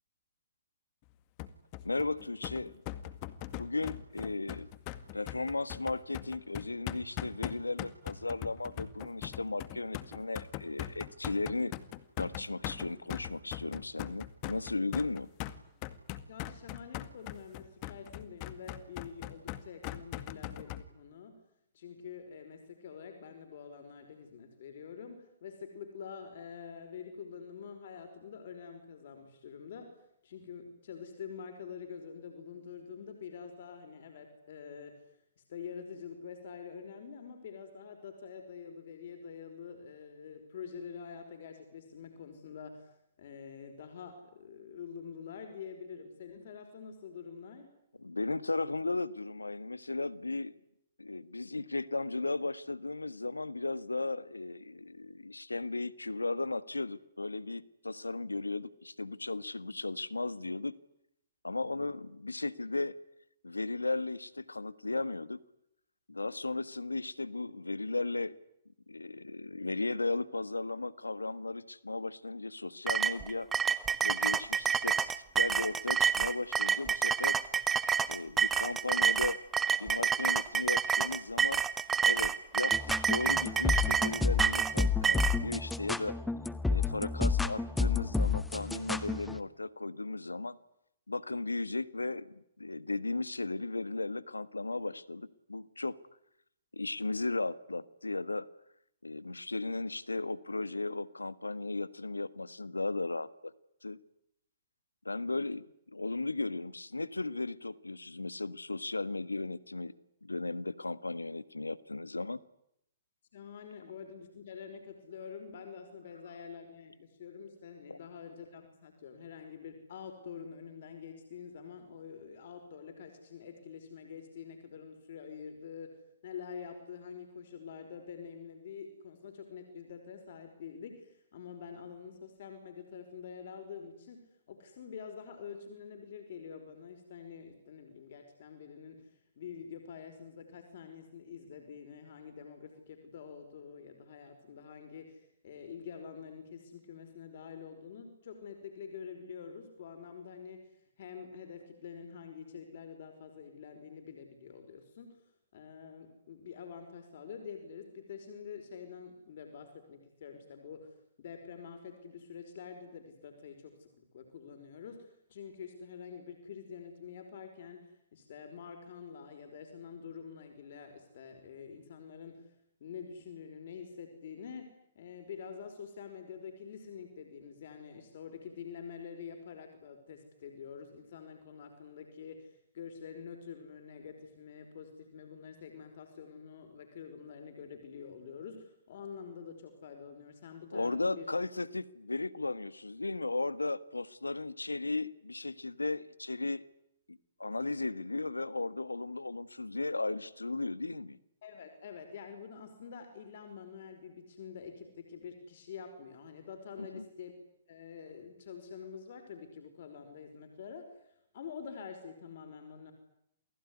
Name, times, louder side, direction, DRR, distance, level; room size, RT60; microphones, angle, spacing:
sound 1, 1.4-20.8, left 14 dB, 35° left, 2.0 m, -41 dB
voice 1, 1.8-2.7 3.5-4.7 5.1-11.7 12.2-15.3 48.0-50.5 51.0-60.7 61.4-63.0 63.4-65.4 66.1-68.3 68.9-73.5 74.0-77.4 78.1-79.4 79.8-81.6 82.0-82.7 83.0-86.1 86.7-90.6 91.1-95.9 96.7-98.5 99.0-103.5 103.8-104.0 105.0-105.6 105.9-109.9 110.2-112.4 117.9-118.0 190.7-196.6 197.1-201.2 206.8-207.1, left 3 dB, 85° left, 16 dB, 1.4 m, -35 dB
voice 2, 16.3-21.3 21.7-30.0 30.2-35.0 35.4-42.9 43.2-47.7 113.3-150.6 151.0-155.2 155.5-172.4 172.8-174.7 174.9-191.3 201.4-207.3 207.7-212.9, left 6 dB, 55° left, 7 dB, 5.1 m, -46 dB
sound 2, 72.9-85.4, right 6 dB, 15° right, 1.4 m, -29 dB
sound 3, 82.7-89.4, left 4 dB, 5° left, 1.7 m, -31 dB
29.0 x 19.5 x 9.8 m, 0.75 s
figure-of-eight pair, 115°, 0 cm